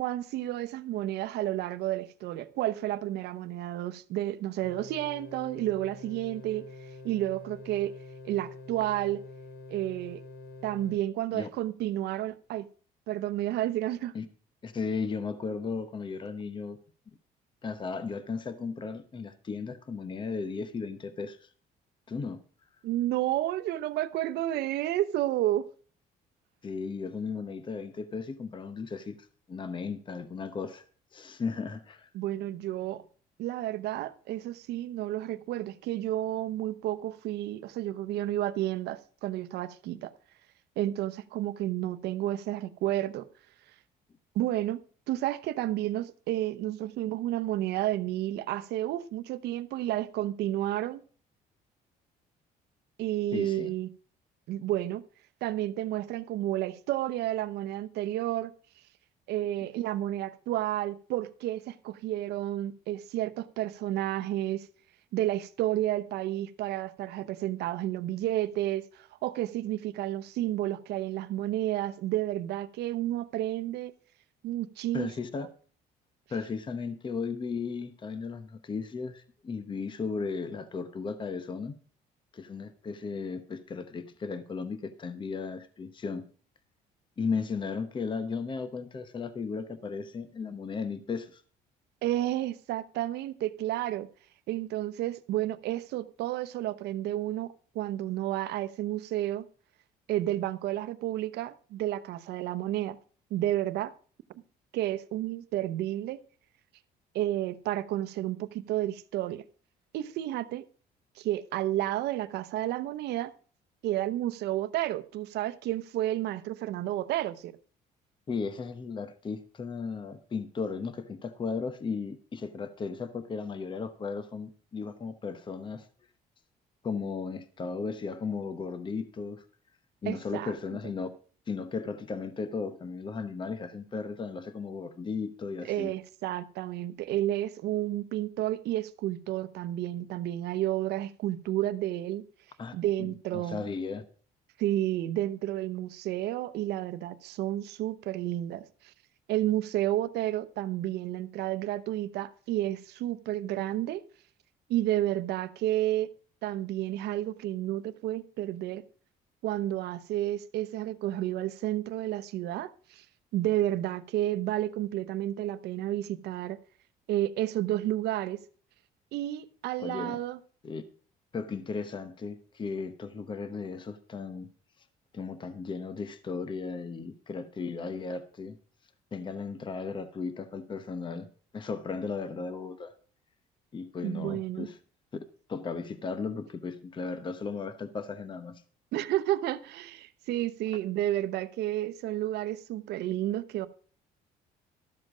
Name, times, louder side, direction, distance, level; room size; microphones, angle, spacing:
voice 1, 0.0-6.6 7.0-7.9 8.2-9.2 9.7-10.2 10.6-12.6 13.1-14.1 22.8-25.7 32.1-33.0 33.4-40.1 40.8-43.3 44.3-44.8 45.1-51.0 53.0-53.9 54.5-55.0 55.4-58.5 59.3-64.7 65.1-73.9 74.4-75.1 75.4-75.5 92.0-94.1 94.5-99.5 100.1-103.0 103.3-103.9 104.7-106.2 107.1-109.4 109.9-110.6 111.2-113.3 113.8-117.5 130.1-130.5 135.7-142.2 142.7-143.6 144.6-148.9 149.3-154.0 154.7-156.1 156.4-158.8 159.4-163.0 163.3-166.6 167.1-168.4 169.1-170.4 184.0-184.7 188.9-193.7, right 14 dB, 80° right, 0.8 m, -31 dB
sound 1, 4.6-11.0, left 2 dB, 75° left, 2.5 m, -46 dB
voice 2, 14.6-16.8 17.6-21.5 22.1-22.4 26.6-30.8 31.1-32.1 53.3-53.7 74.9-75.5 76.3-81.8 82.3-86.3 87.2-91.4 118.3-125.9 126.8-129.4 130.0-131.1 131.5-135.9 142.6-144.0 169.8-170.2 170.6-170.8 171.3-174.5 175.1-178.6 179.1-181.3 181.5-182.9 183.7-184.8 185.1-185.2 185.5-188.6, left 5 dB, 30° left, 0.9 m, -35 dB
13.0 x 7.5 x 5.0 m
cardioid pair, 110°, 17 cm